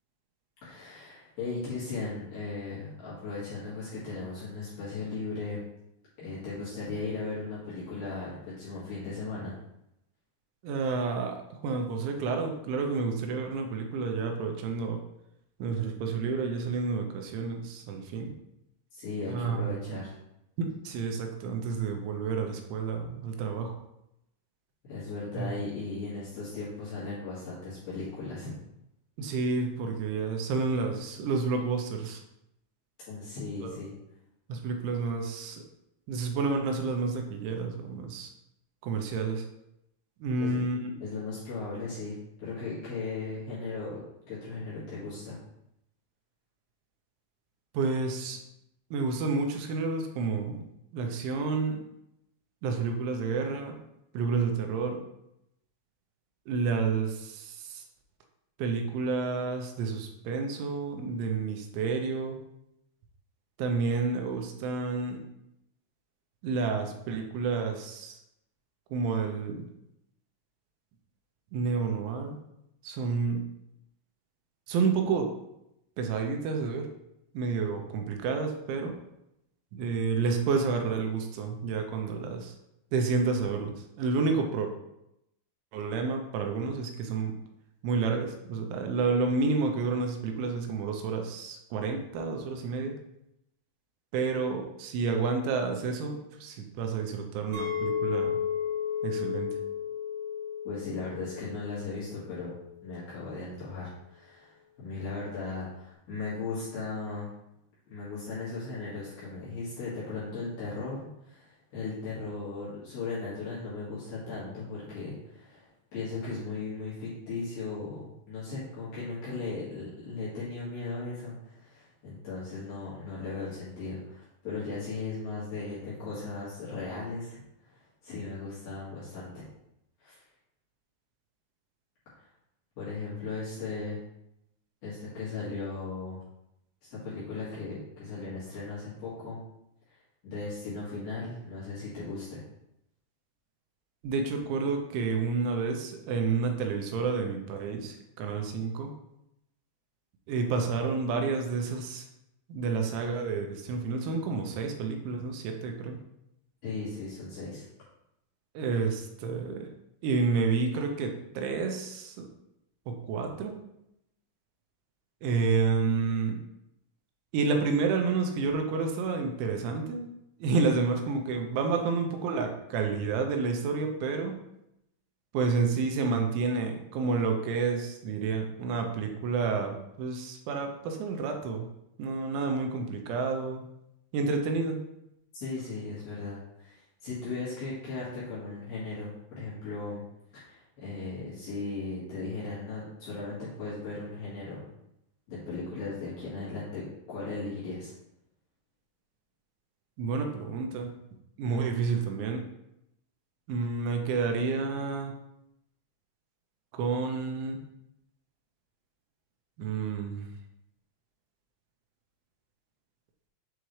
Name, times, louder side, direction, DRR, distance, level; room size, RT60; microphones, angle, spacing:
voice 1, 0.6-5.6 6.2-9.5 18.9-20.2 24.8-28.5 33.1-33.9 40.4-40.6 41.0-44.0 44.3-45.4 100.6-102.6 102.8-107.3 107.9-127.4 127.7-129.4 130.0-130.1 132.8-134.0 134.8-136.2 136.9-139.4 140.2-142.4 156.6-157.7 185.3-190.0 190.4-194.6 195.3-197.9, left 3 dB, 60° left, -10 dB, 3.1 m, -37 dB
voice 2, 10.6-15.0 15.6-18.3 19.3-20.0 20.6-23.8 25.4-25.5 29.2-32.2 33.6-33.7 34.5-35.6 36.1-38.3 38.8-39.4 40.2-40.9 47.7-48.4 48.9-50.7 50.9-51.8 52.6-53.8 54.1-55.0 56.5-57.8 58.6-62.4 63.6-65.2 66.4-68.2 68.9-69.7 71.5-72.4 72.8-73.4 74.7-75.3 76.0-76.9 77.3-78.9 79.7-82.5 82.9-84.7 85.7-87.3 87.8-92.9 94.1-98.4 99.0-99.5 144.0-148.9 150.3-152.0 152.5-156.0 158.5-159.7 160.0-162.3 162.9-163.6 165.2-166.4 167.3-170.0 170.4-174.4 175.3-181.7 182.0-183.7 184.1-184.8 200.0-200.9 201.4-202.5 203.5-205.1 206.7-207.6 209.6-210.3, right 4 dB, 80° right, 4 dB, 3.0 m, -30 dB
Chink clink, 97.5-102.7, left 8 dB, 40° right, 1.2 m, -33 dB
8.1 x 3.7 x 3.1 m, 0.83 s
omnidirectional pair, 5.6 m